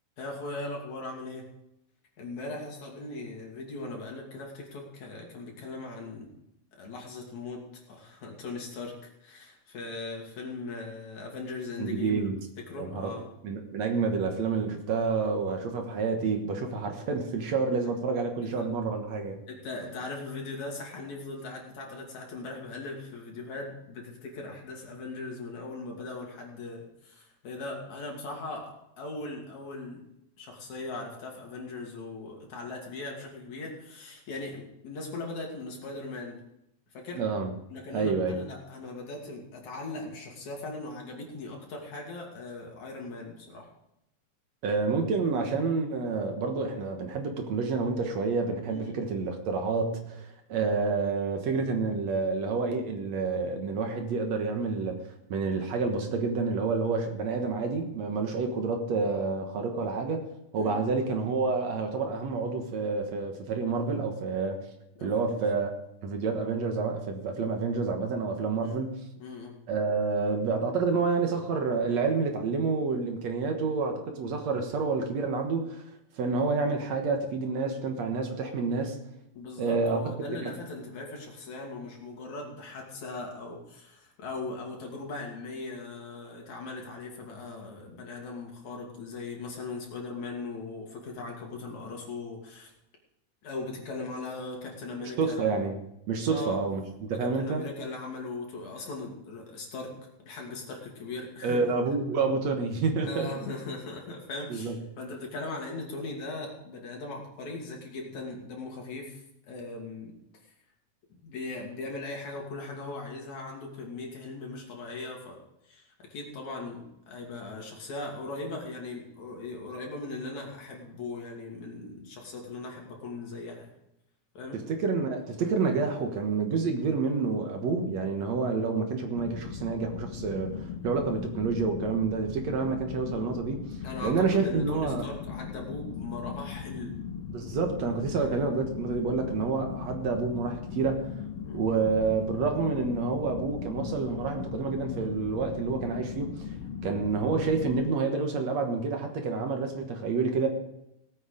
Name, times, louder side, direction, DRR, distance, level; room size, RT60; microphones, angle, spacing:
voice 1, 0.2-1.4 2.2-6.3 6.7-7.6 7.9-12.3 12.7-13.3 18.4-18.7 19.5-30.0 30.4-36.4 36.9-37.2 37.7-43.7 48.7-49.0 60.6-60.8 65.0-65.3 68.6-68.8 69.2-69.5 79.3-92.7 93.4-95.5 96.3-96.6 97.1-99.9 100.3-101.6 103.0-110.5 111.1-115.4 115.6-123.7 124.3-124.6 133.8-137.0 138.2-138.4 141.4-141.7, left 3 dB, 65° left, -1 dB, 4.0 m, -39 dB
voice 2, 11.8-12.4 12.8-13.1 13.4-19.4 37.1-37.5 37.9-38.4 44.6-55.0 55.3-60.2 60.5-64.6 65.0-65.7 66.0-68.9 69.7-75.8 76.2-79.0 79.6-80.5 95.2-95.8 96.1-97.6 101.4-103.4 104.5-104.8 124.5-133.7 134.0-135.1 137.3-141.1 141.5-146.5 146.8-150.5, right 4 dB, 65° right, 4 dB, 2.4 m, -28 dB
sound 1, 129.1-147.9, left 7 dB, 85° left, 1.2 m, -38 dB
18.5 x 8.5 x 5.1 m, 0.85 s
omnidirectional pair, 3.6 m